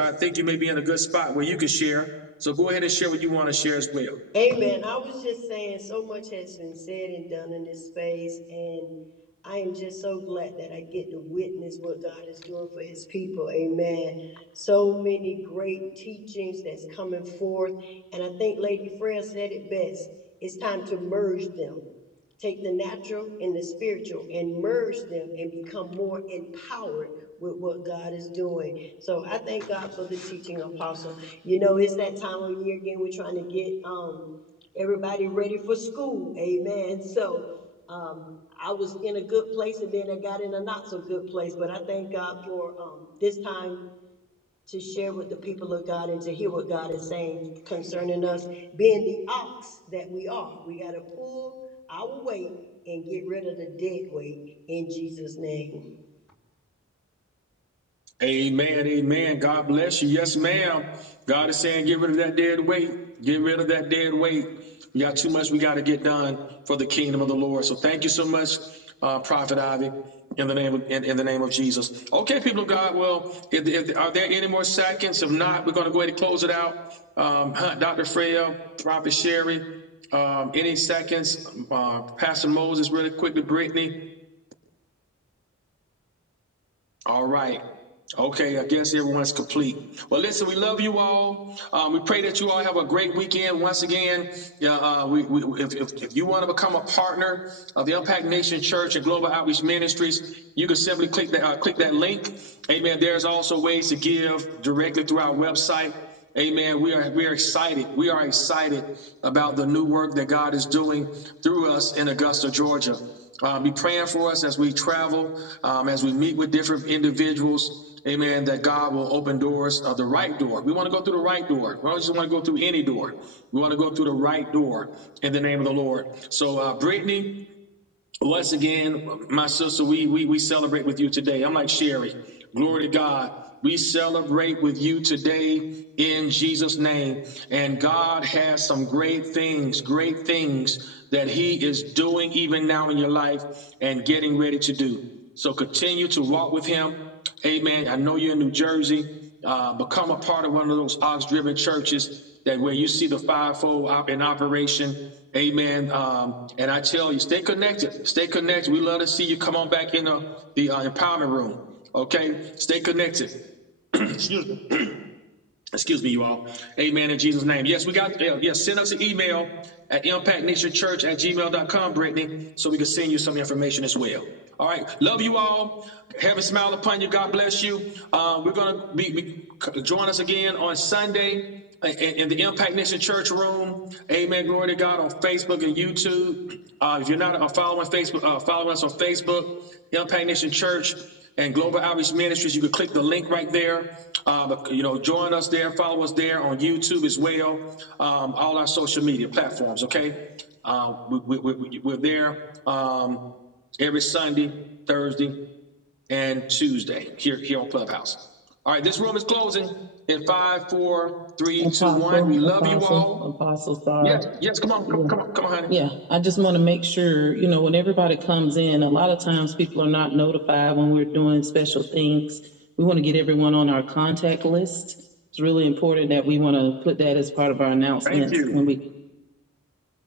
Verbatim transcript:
I think you may be in a good spot where you can share. So go ahead and share what you want to share as well. Amen. I was just saying so much has been said and done in this space, and I am just so glad that I get to witness what God is doing for his people. Amen. So many great teachings that's coming forth. And I think Lady Freya said it best. It's time to merge them. Take the natural and the spiritual and merge them and become more empowered with what God is doing. So I thank God for the teaching, Apostle. You know, it's that time of year again. We're trying to get um, everybody ready for school. Amen. So um, I was in a good place, and then I got in a not so good place. But I thank God for um, this time to share with the people of God and to hear what God is saying concerning us being the ox that we are. We got to pull our weight and get rid of the dead weight in Jesus' name. Amen, amen. God bless you. Yes, ma'am. God is saying get rid of that dead weight. Get rid of that dead weight. We got too much we got to get done for the kingdom of the Lord. So thank you so much, uh, Prophet Ivy, in the name of in, in the name of Jesus. Okay, people of God. Well, if, if, are there any more seconds? If not, we're going to go ahead and close it out. Um, Doctor Freya, Prophet Sherry, um, any seconds? Uh, Pastor Moses, really quickly, Brittany. All right. Okay, I guess everyone's complete. Well, listen, we love you all. Um, we pray that you all have a great weekend. Once again, uh, we, we, if, if, if you want to become a partner of the Impact Nation Church and Global Outreach Ministries, you can simply click that, uh, click that link. Amen. There's also ways to give directly through our website. Amen. We are we are excited. We are excited about the new work that God is doing through us in Augusta, Georgia. Uh, be praying for us as we travel, um, as we meet with different individuals. Amen. That God will open doors, uh, the right door. We want to go through the right door. We don't just want to go through any door. We want to go through the right door in the name of the Lord. So, uh, Brittany, once again, my sister, we, we, we celebrate with you today. I'm like Sherry. Glory to God. We celebrate with you today in Jesus' name. And God has some great things, great things that he is doing even now in your life and getting ready to do. So continue to walk with him. Amen. I know you're in New Jersey. Uh, become a part of one of those ox-driven churches that where you see the fivefold op in operation. Amen. Um, and I tell you, stay connected. Stay connected. We love to see you come on back in the, the uh, empowerment room. Okay? Stay connected. Excuse me. Excuse me, you all. Amen in Jesus' name. Yes, we got, uh, yes, send us an email at impact nation church at gmail dot com, Brittany, so we can send you some information as well. All right. Love you all. Heaven smile upon you. God bless you. Uh, we're going to be, be join us again on Sunday in, in the Impact Nation Church room. Amen. Glory to God on Facebook and YouTube. Uh, if you're not uh, following Facebook, uh, follow us on Facebook, Impact Nation Church and Global Outreach Ministries. You can click the link right there. Uh, you know, join us there, follow us there on YouTube as well. Um, all our social media platforms. Okay, uh, we, we, we, we're there um, every Sunday, Thursday, and Tuesday here here on Clubhouse. All right, this room is closing in five, four, three, Apostle, two, one. We love Apostle, you all. Apostle, sorry. Yes, yes, come on, come, yeah. come on, come on, honey. Yeah, I just want to make sure, you know, when everybody comes in, a lot of times people are not notified when we're doing special things. We want to get everyone on our contact list. It's really important that we want to put that as part of our announcement when we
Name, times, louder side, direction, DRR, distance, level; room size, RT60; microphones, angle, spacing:
voice 1, 0.0-2.1 2.4-4.1 58.2-62.9 63.2-64.4 64.9-66.4 66.7-68.6 69.0-69.9 70.4-76.8 77.2-78.6 78.8-79.6 80.1-83.9 87.1-87.6 88.1-100.2 100.6-105.9 106.3-113.0 113.4-117.7 118.0-123.1 123.5-124.9 125.2-127.3 128.2-132.1 132.5-133.3 133.6-135.6 136.0-145.0 145.4-147.0 147.4-149.0 149.4-152.1 152.5-154.9 155.3-160.2 160.6-161.6 161.9-163.3 163.9-165.0 165.7-172.3 172.6-174.2 174.6-179.2 179.6-181.4 181.8-189.5 189.9-190.9 191.4-193.9 194.3-200.1 200.6-202.4 202.7-203.2 203.8-204.5 204.9-205.3 206.1-208.2 208.7-209.7 210.1-213.2 214.0-215.7 228.0-228.6, right 2 dB, 60° right, 4 dB, 2.0 m, -23 dB
voice 2, 4.3-8.9 9.4-19.9 20.4-21.8 22.4-27.1 27.4-34.2 34.7-37.4 37.9-38.2 38.6-43.8 44.7-47.4 47.7-51.5 51.9-52.5 52.9-54.3 54.7-55.8, left 1 dB, 5° left, -3 dB, 6.3 m, -29 dB
voice 3, 211.6-214.2 214.9-215.1 215.7-222.4 222.8-224.8 225.3-228.8, right 1 dB, 35° right, 7 dB, 1.0 m, -21 dB
28.5 x 25.0 x 8.2 m, 0.99 s
head